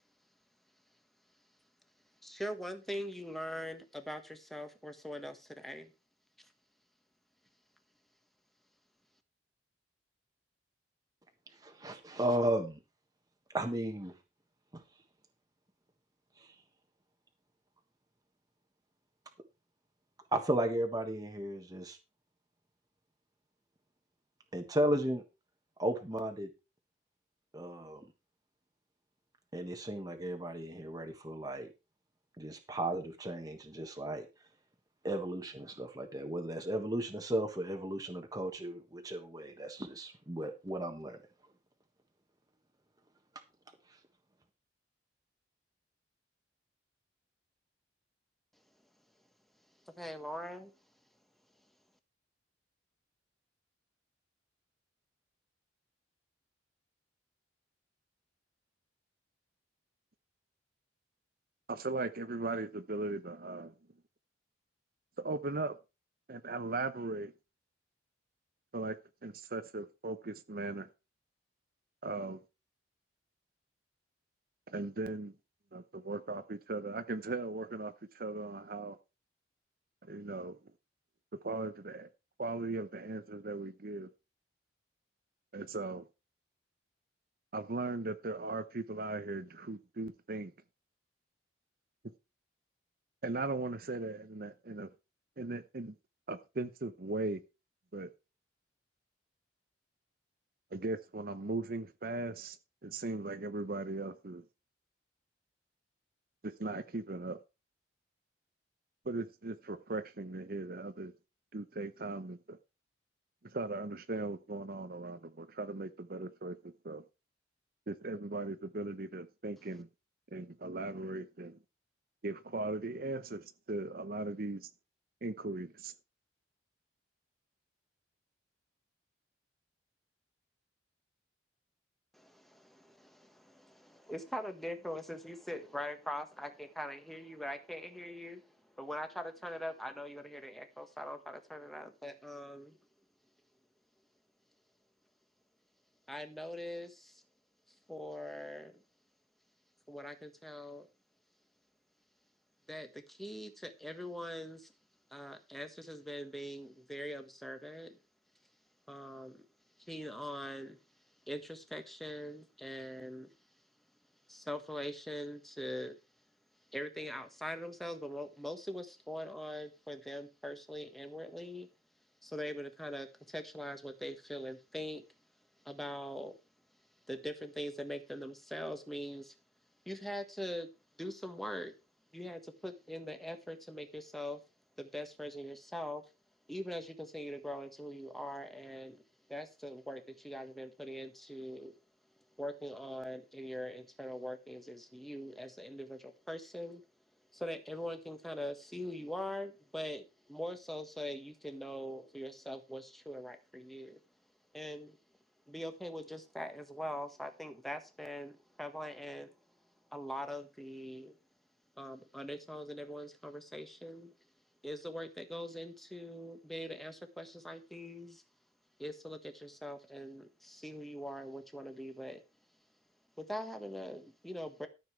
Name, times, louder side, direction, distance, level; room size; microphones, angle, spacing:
voice 1, 2.2-5.9 49.9-50.7 132.1-142.8 146.1-147.2 147.9-148.8 149.9-150.9 152.7-154.7 155.1-158.0 158.9-159.5 159.8-160.8 161.3-163.3 164.3-166.0 166.7-171.7 172.2-175.0 175.6-176.4 177.1-179.3 179.9-180.7 181.0-181.8 182.1-184.4 184.8-186.0 186.5-189.0 189.3-191.7 192.4-196.8 197.3-204.0 204.5-205.0 205.5-209.3 209.9-211.1 211.8-214.1 214.6-218.2 218.8-222.2 223.2-224.7, equal, ahead, 1.4 m, -42 dB
voice 2, 11.6-12.8 13.5-14.1 14.7-14.8 16.4-16.5 20.3-22.0 24.5-25.2 25.8-26.5 27.5-28.1 29.5-31.7 32.4-34.3 35.0-41.2, right 1 dB, 20° right, 1.4 m, -35 dB
voice 3, 61.7-63.7 65.2-65.8 66.3-67.3 68.7-69.0 69.2-70.9 72.0-72.4 74.7-75.3 75.7-79.0 80.1-80.6 81.4-82.1 82.4-84.1 85.5-86.0 87.5-90.5 92.0-92.1 93.2-94.9 95.4-96.0 96.3-97.4 97.9-98.1 100.7-102.6 102.8-104.4 106.4-107.4 109.0-111.1 111.5-112.6 113.5-117.0 117.9-119.9 120.3-121.6 122.2-124.7 125.2-125.9, right 2 dB, 55° right, 0.8 m, -38 dB
13.5 x 7.2 x 4.7 m
head